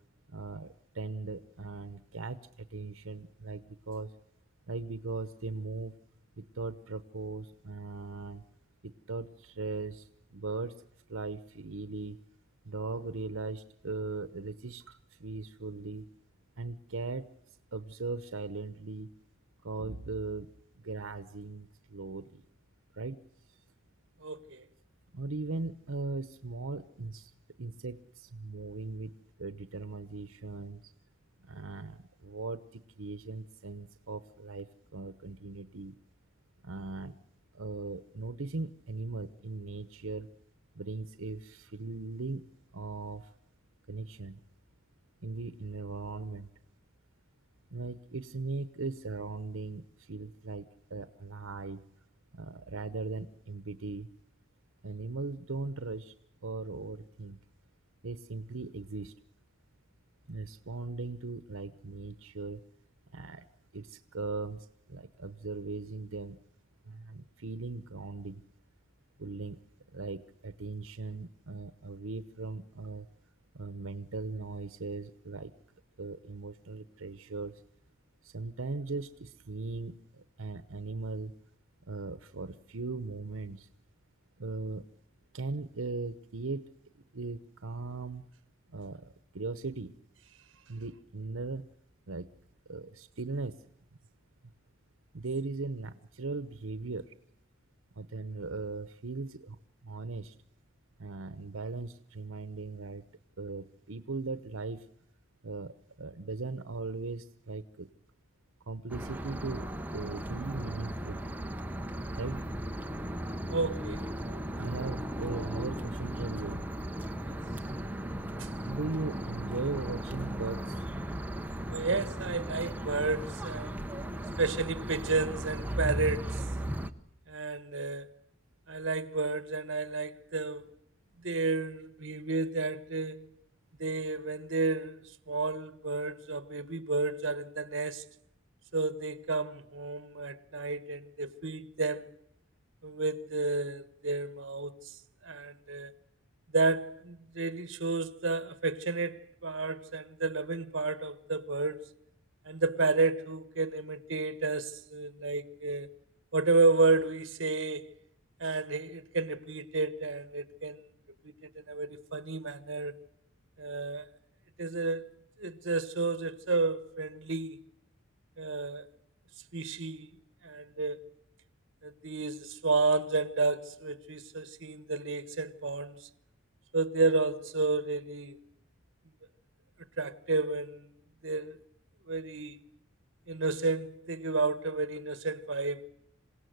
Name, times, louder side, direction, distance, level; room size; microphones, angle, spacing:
voice 1, 0.3-4.1 4.7-5.9 6.4-8.4 8.8-10.7 11.1-12.2 12.6-16.1 16.6-17.3 17.7-19.1 19.6-20.5 20.7-22.4 22.9-23.6 25.1-27.3 27.6-29.1 29.4-30.8 31.4-35.9 36.6-37.1 37.5-40.3 40.7-42.4 42.7-43.3 43.9-44.4 45.2-46.5 47.7-51.8 52.3-54.1 54.8-56.1 56.4-57.4 58.0-59.1 60.3-62.6 63.1-63.5 63.7-66.4 66.8-68.4 69.2-69.6 69.9-73.1 73.5-75.5 76.0-77.6 78.2-81.4 81.8-83.7 84.4-84.8 85.3-86.7 87.1-88.3 88.7-90.0 90.7-91.7 92.1-92.3 92.7-93.6 95.1-97.1 98.0-99.6 99.8-100.4 101.0-103.0 103.4-104.9 105.4-107.9 108.7-111.2 112.1-112.5 114.6-116.6 117.4-117.5 118.7-120.9, right 3 dB, 85° right, 0.9 m, -39 dB
voice 2, 24.2-24.6 113.5-114.4 118.4-118.5 121.7-123.8 124.4-126.4 127.3-128.1 128.7-130.6 131.2-133.3 133.8-138.0 138.7-142.1 142.8-144.9 145.2-145.9 146.5-151.8 152.4-155.9 156.3-157.9 158.4-160.8 161.2-162.9 163.6-164.0 164.6-165.1 165.4-167.6 168.4-168.9 169.5-170.2 170.4-171.0 171.8-176.0 176.7-178.4 180.0-180.9 181.2-181.6 182.1-182.6 183.3-185.9, right 3 dB, 65° right, 1.3 m, -31 dB
sound 1, 108.9-126.9, right 1 dB, 10° right, 0.9 m, -36 dB
27.5 x 17.0 x 7.9 m
head